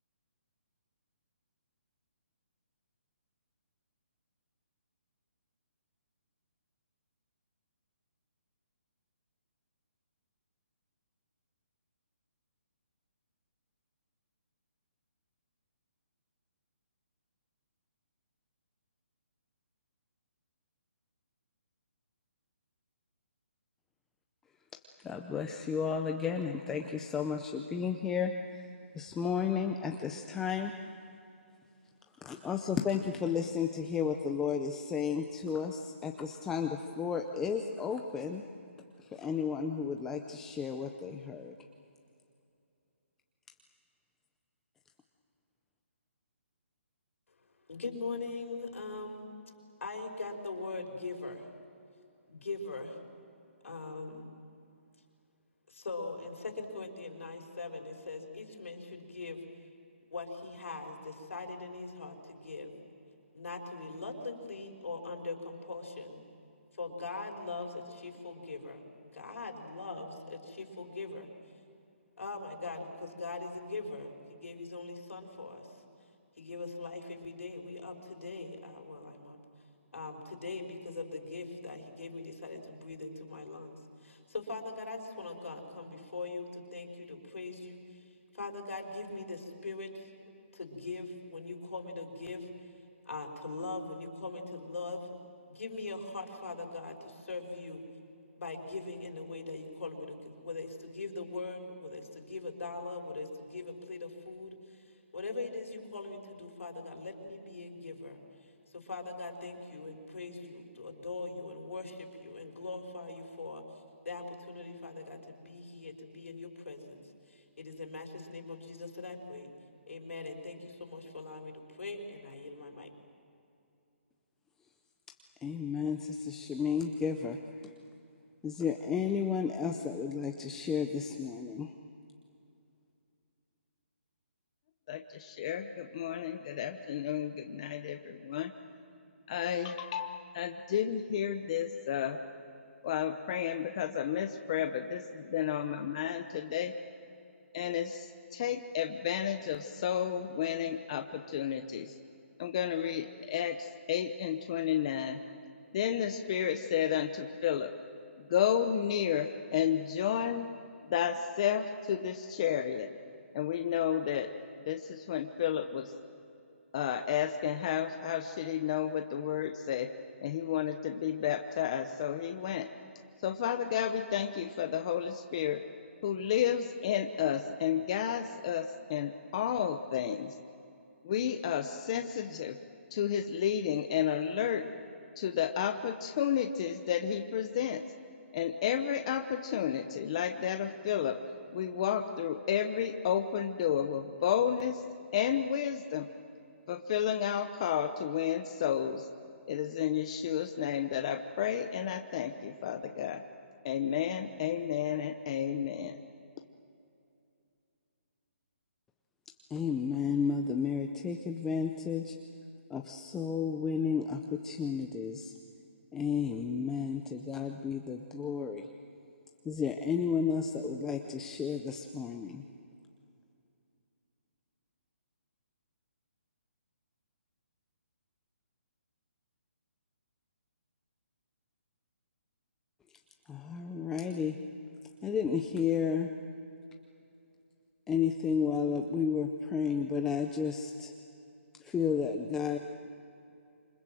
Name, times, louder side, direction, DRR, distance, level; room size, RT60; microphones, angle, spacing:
voice 1, 25.0-28.7 28.9-30.7 32.2-38.4 39.0-41.5 125.4-127.7 128.4-131.7 209.5-212.1 212.7-215.3 215.9-218.7 219.4-222.4 233.3-234.4 235.0-236.1 237.9-240.9 241.6-242.6, left 6 dB, 5° left, 3 dB, 0.6 m, -32 dB
voice 2, 47.7-49.3 49.8-51.5 52.3-53.0 53.6-54.3 55.7-59.4 60.1-62.8 63.3-66.2 66.8-71.3 72.2-75.8 76.4-79.4 79.9-88.0 88.3-92.5 93.0-95.2 95.5-97.8 98.4-108.2 108.7-113.6 114.0-119.5 119.9-122.9, left 3 dB, 80° left, 2 dB, 5.0 m, -41 dB
voice 3, 134.9-138.5 139.3-142.2 142.8-146.7 147.5-148.1 148.3-151.9 152.4-155.2 155.7-157.7 158.3-160.5 160.9-162.9 163.3-164.3 164.7-165.9 166.7-169.9 170.2-172.7 173.2-175.6 176.0-180.3 181.0-182.6 182.9-184.7 185.2-187.8 188.3-191.2 191.5-194.8 195.1-196.1 196.7-199.0 199.5-203.2 203.6-206.0, left 9 dB, 25° left, 6 dB, 0.9 m, -31 dB
27.0 x 25.0 x 7.7 m, 2.6 s
hypercardioid pair, 170°, 7 cm